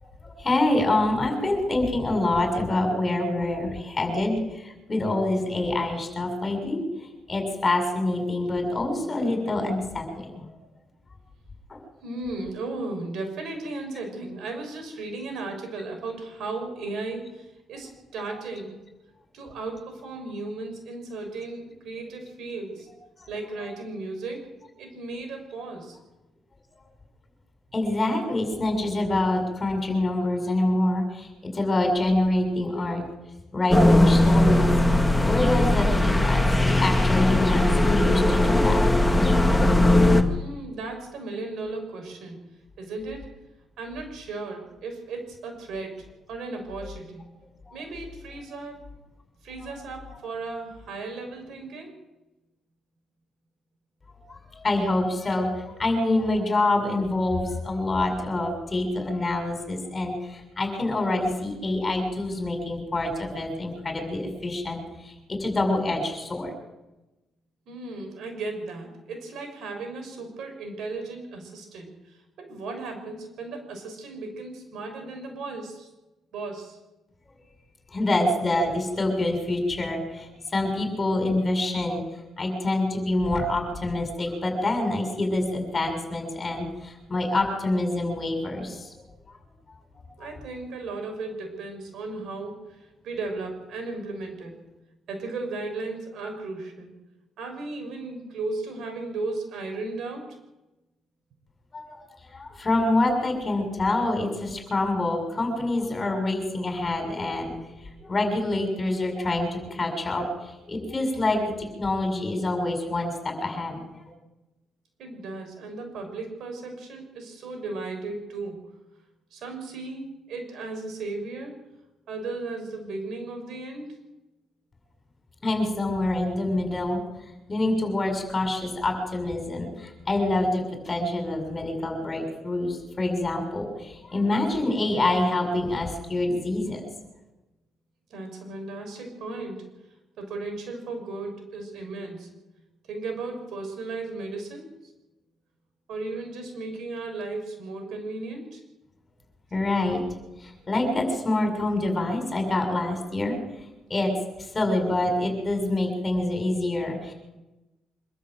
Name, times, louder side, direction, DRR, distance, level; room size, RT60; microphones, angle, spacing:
voice 1, 0.2-6.8 7.3-10.4 11.7-11.8 27.7-33.0 33.5-34.7 35.2-38.8 46.8-46.9 49.6-49.7 54.1-66.5 77.9-80.3 80.5-82.1 82.4-88.9 101.7-102.0 102.3-107.5 108.0-110.3 110.6-113.8 125.4-127.0 127.5-136.8 149.5-150.0 150.4-153.4 153.9-154.1 154.4-157.1, left 2 dB, 30° left, 4 dB, 6.6 m, -26 dB
voice 2, 12.0-18.8 19.3-22.9 23.3-24.5 24.8-26.0 40.3-42.4 42.8-43.3 43.8-47.3 47.7-48.8 49.4-51.9 67.7-75.9 76.3-76.8 90.2-92.6 93.0-94.6 95.1-96.9 97.4-100.2 115.0-118.6 119.3-121.5 122.1-123.9 138.1-139.6 140.2-142.3 142.9-144.7 145.9-148.6, right 3 dB, 75° right, 4 dB, 6.2 m, -35 dB
sound 1, 33.7-40.2, left 1 dB, 5° left, 2.0 m, -19 dB
25.5 x 13.0 x 7.9 m, 1.0 s
cardioid pair, 90°, 0 cm